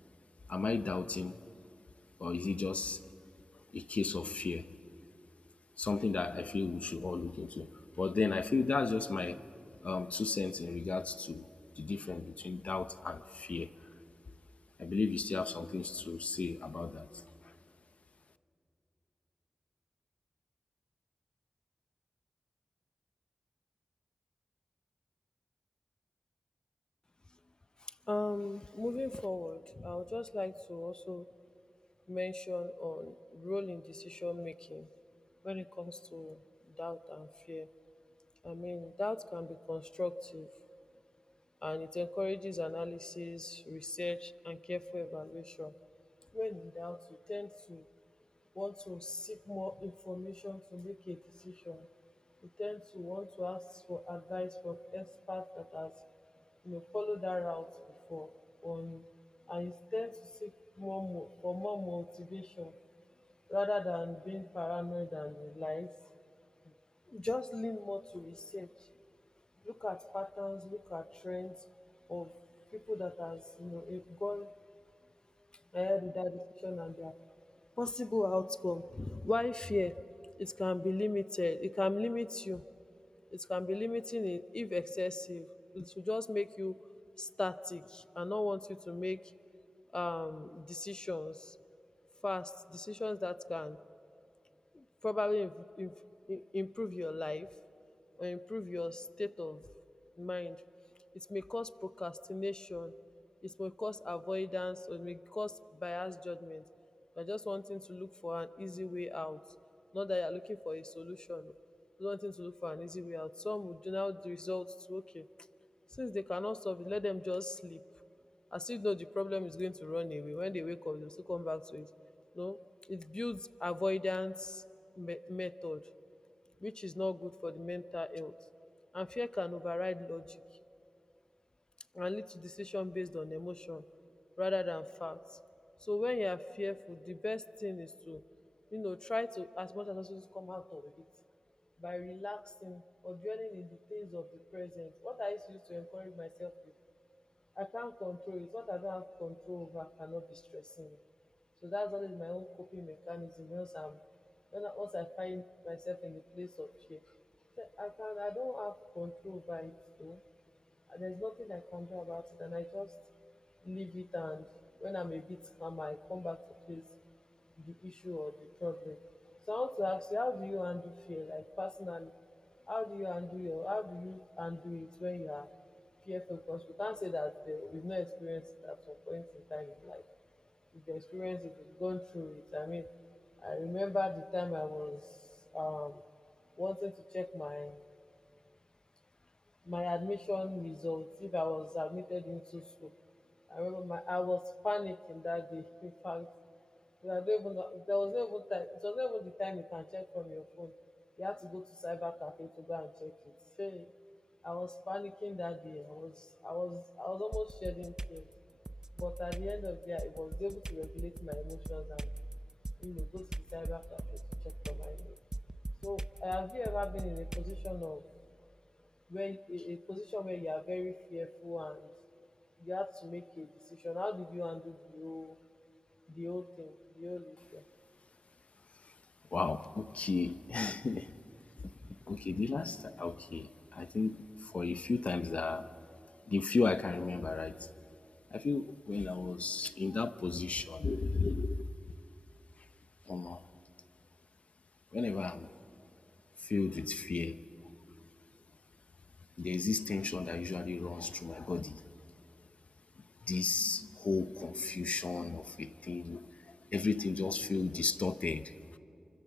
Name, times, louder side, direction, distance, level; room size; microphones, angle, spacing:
voice 1, 0.5-1.4 2.2-3.0 3.7-4.7 5.8-9.4 9.8-11.5 11.8-13.7 14.8-17.5 228.8-228.9 229.3-231.1 232.1-235.7 236.3-237.7 238.3-241.7 243.1-243.5 244.9-245.5 246.4-247.7 249.4-251.8 253.2-258.8, left 4 dB, 75° left, 0.8 m, -34 dB
voice 2, 27.8-31.3 32.1-34.9 35.4-36.4 36.7-37.7 38.4-40.5 41.6-45.7 46.3-47.9 48.6-51.9 52.6-55.9 56.6-58.3 58.6-59.0 59.5-60.5 60.8-62.7 63.5-65.9 67.1-68.7 69.6-71.6 72.1-72.4 72.7-74.5 75.7-77.2 77.8-80.0 80.4-82.6 83.3-85.5 85.7-86.8 87.2-89.3 89.9-91.6 92.2-93.8 94.7-96.0 96.3-97.5 98.2-99.6 100.2-100.6 101.1-102.9 103.4-106.6 107.2-109.4 109.9-111.5 112.0-115.2 115.9-117.8 118.5-121.9 122.3-122.6 122.9-124.6 125.0-125.8 126.6-128.3 128.9-130.4 131.9-133.8 134.4-135.4 135.8-138.2 138.7-141.0 141.8-146.5 147.6-151.0 151.6-154.0 154.5-157.0 157.6-159.7 160.0-160.2 160.9-162.9 163.6-164.5 164.8-166.4 166.7-166.8 167.6-169.0 169.5-172.1 172.7-175.5 176.1-180.0 180.7-182.9 183.4-185.1 185.5-186.0 186.6-187.8 189.6-192.9 193.5-196.3 197.0-200.7 201.2-203.1 203.6-203.9 204.4-208.3 209.0-212.1 212.8-214.2 214.4-215.2 215.8-218.0 219.1-221.9 222.6-225.4 226.1-227.6 231.8-232.0, left 2 dB, 40° left, 0.7 m, -39 dB
sound 1, 207.3-208.2 208.7-217.9, right 1 dB, 30° right, 0.7 m, -41 dB
29.0 x 25.5 x 7.2 m
wide cardioid pair, 55°, 2 cm